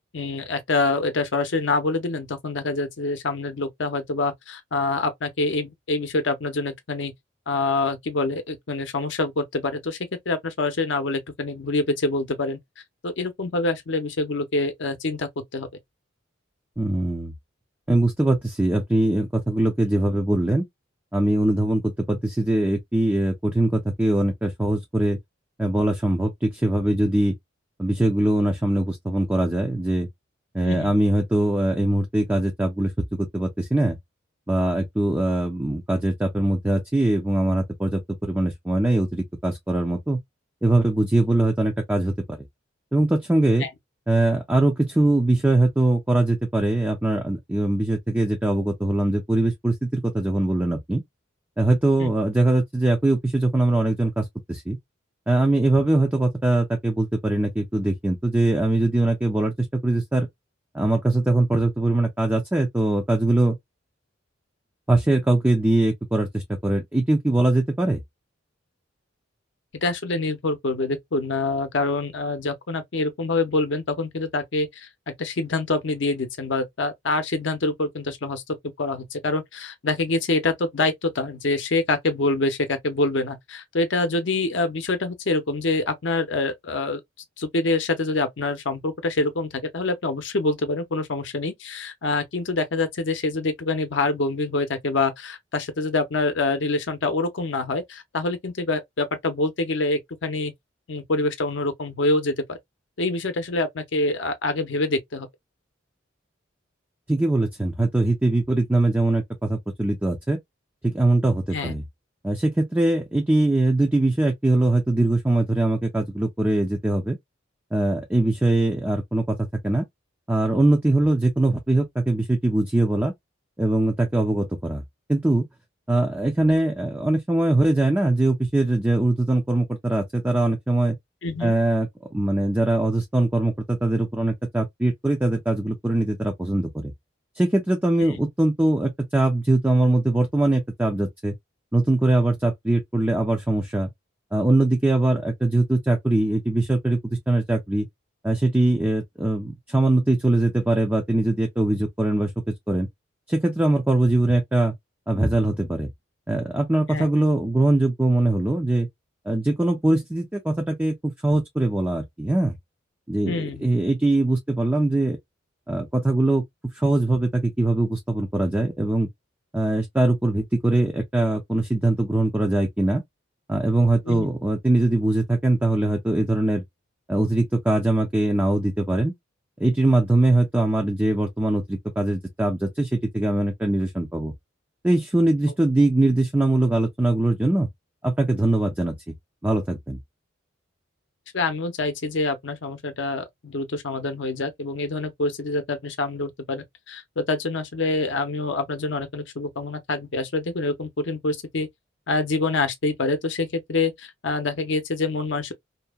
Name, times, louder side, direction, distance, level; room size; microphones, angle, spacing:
voice 1, 0.1-7.1 7.5-10.0 10.3-12.6 13.0-15.7 30.6-30.9 43.6-43.7 52.0-52.1 69.7-87.0 87.4-100.5 100.9-102.6 103.0-105.3 111.5-111.7 131.2-131.5 156.9-157.1 163.2-163.7 174.1-174.3 191.3-201.7 202.1-205.5, left 3 dB, 65° left, 0.7 m, -26 dB
voice 2, 16.8-17.3 17.9-20.6 21.1-25.2 25.6-27.3 27.8-30.1 30.5-32.9 33.2-34.0 34.5-40.2 40.6-42.5 42.9-43.7 44.1-51.0 51.6-54.8 55.3-60.3 60.7-63.6 64.9-68.0 107.1-110.4 110.8-111.8 112.2-117.2 117.7-119.4 119.6-119.9 120.3-123.1 123.6-124.8 125.1-125.5 125.9-131.0 131.4-136.9 137.4-141.3 141.7-143.9 144.3-147.9 148.2-152.3 152.7-152.9 153.3-154.7 155.1-155.9 156.3-158.9 159.3-162.5 163.1-165.2 165.7-166.4 166.7-169.1 169.5-173.0 173.5-176.6 177.1-179.1 179.6-184.3 184.8-187.7 188.0-189.0 189.4-190.0, right 2 dB, 10° right, 0.4 m, -22 dB
2.7 x 2.1 x 2.2 m
head